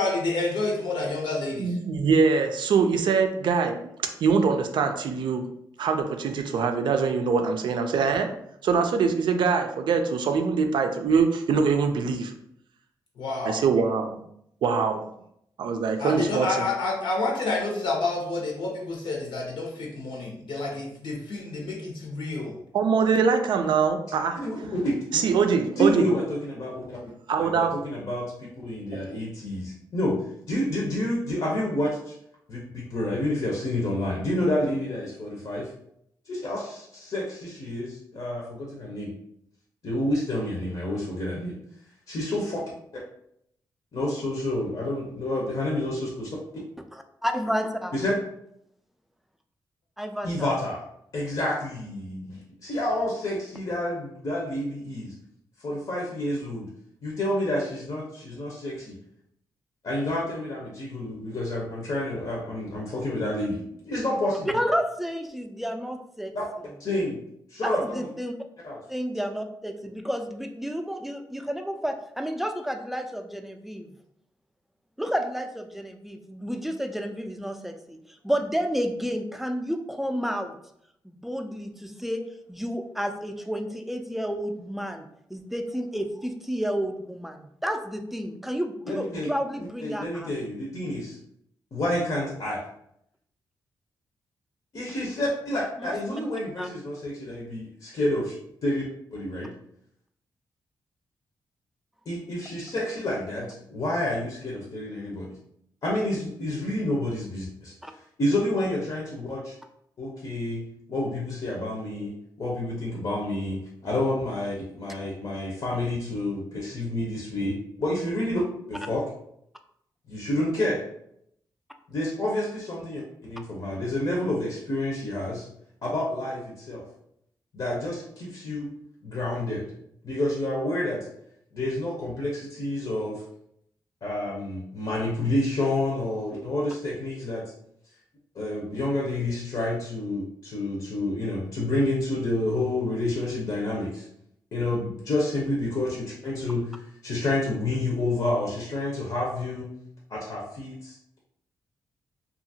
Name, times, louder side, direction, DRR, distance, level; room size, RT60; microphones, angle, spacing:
voice 1, 0.0-1.8 13.2-13.6 16.0-22.6, left 2 dB, 85° left, -2 dB, 0.9 m, -29 dB
voice 2, 1.6-3.9 4.2-5.4 5.8-8.3 8.6-12.3 13.4-14.2 14.6-15.0 15.6-16.7 22.7-24.4 25.1-26.1 27.3-27.7 28.9-29.0, right 5 dB, 75° right, 6 dB, 0.4 m, -23 dB
voice 3, 24.4-25.2 25.8-27.0 27.4-28.3 28.6-30.1 30.5-32.1 32.5-35.7 36.3-39.1 39.8-41.6 42.1-42.6 43.9-46.3 47.9-48.2 50.2-50.8 51.1-55.1 55.6-56.7 57.0-59.0 59.8-64.5 66.3-66.4 66.8-67.2 67.5-68.1 68.6-68.8 88.9-89.3 89.6-91.2 91.7-92.6 94.7-98.4 98.6-98.8 99.1-99.5 102.1-105.3 105.8-107.7 108.2-109.6 110.0-118.4 118.7-119.0 120.1-120.8 121.9-123.0 123.3-125.5 125.8-126.8 127.5-128.7 129.0-129.6 130.0-131.0 131.5-133.2 134.0-137.4 138.3-144.1 144.5-149.7 150.1-151.0, left 1 dB, 55° left, -3 dB, 0.7 m, -29 dB
voice 4, 46.9-48.0 50.0-50.5 64.5-66.3 67.6-68.3 68.9-73.9 75.0-78.0 78.2-80.6 81.0-90.3 95.8-96.2 96.6-96.7 103.4-103.5 107.8-107.9, equal, 5° right, 5 dB, 0.3 m, -31 dB
2.8 x 2.4 x 2.7 m, 0.73 s
cardioid pair, 85°, 8 cm